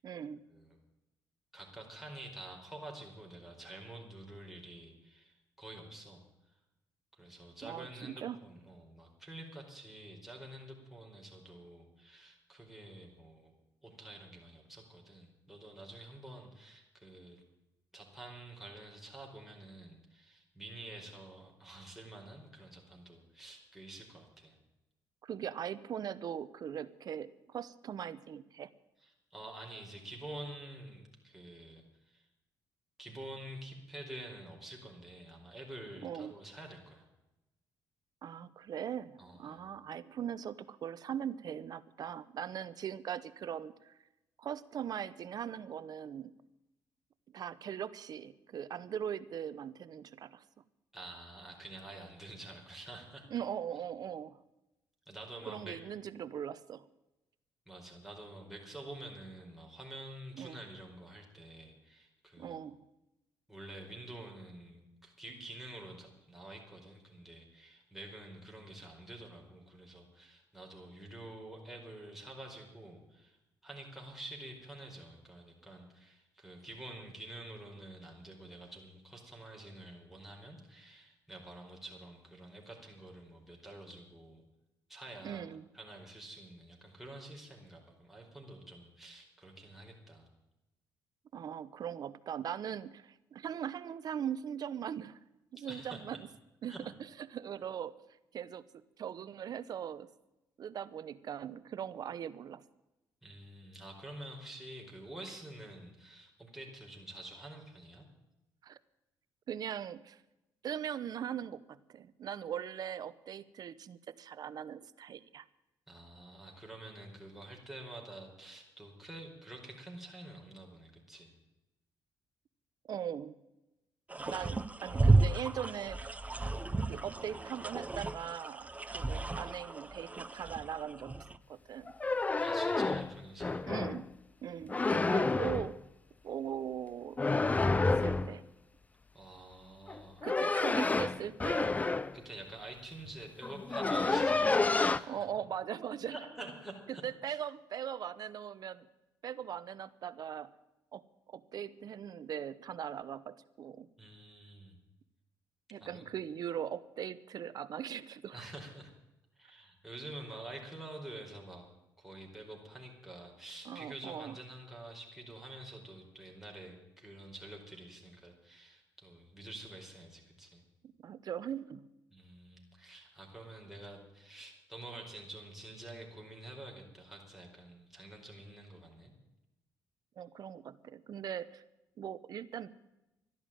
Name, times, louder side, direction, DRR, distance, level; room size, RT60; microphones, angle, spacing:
voice 1, 0.0-0.4 7.6-8.4 25.2-28.7 36.0-36.3 38.2-43.9 44.4-46.3 47.3-50.4 53.3-54.4 55.5-56.8 60.4-60.6 62.4-62.8 85.2-85.6 91.3-95.2 95.5-96.3 96.6-96.7 97.2-97.9 98.3-100.1 100.6-102.6 108.6-108.8 109.5-110.2 110.6-115.5 122.9-123.4 124.2-126.1 126.9-131.2 131.5-131.9 133.7-134.1 134.4-135.8 136.2-137.2 138.0-138.5 140.2-141.8 144.8-146.2 146.9-148.9 149.2-150.5 150.9-151.0 151.3-153.9 155.7-158.5 163.7-164.4 171.0-171.9 180.2-181.6 182.0-182.7, right 9 dB, 55° right, 17 dB, 0.8 m, -40 dB
voice 2, 1.5-6.2 7.1-13.5 13.8-17.4 17.9-24.6 29.0-32.3 33.0-37.1 39.2-39.7 50.9-53.3 55.1-55.8 57.7-62.6 63.5-84.4 84.9-85.4 85.7-90.3 95.5-96.2 96.7-96.9 103.2-108.1 115.9-121.3 124.3-124.4 132.4-133.6 139.1-140.2 142.1-145.3 146.1-147.0 154.0-154.8 155.8-156.0 158.3-158.9 159.3-161.7 162.0-170.6 172.1-179.1, right 1 dB, 5° right, -1 dB, 5.0 m, -48 dB
sound 1, 124.1-131.4, right 2 dB, 20° right, 0.7 m, -32 dB
sound 2, 131.9-134.0 134.7-135.7 137.2-138.4 139.9-142.2 143.1-143.2 143.4-145.0, left 3 dB, 20° left, 0.6 m, -30 dB
13.0 x 11.0 x 9.1 m, 0.94 s
supercardioid pair, 75°, 8 cm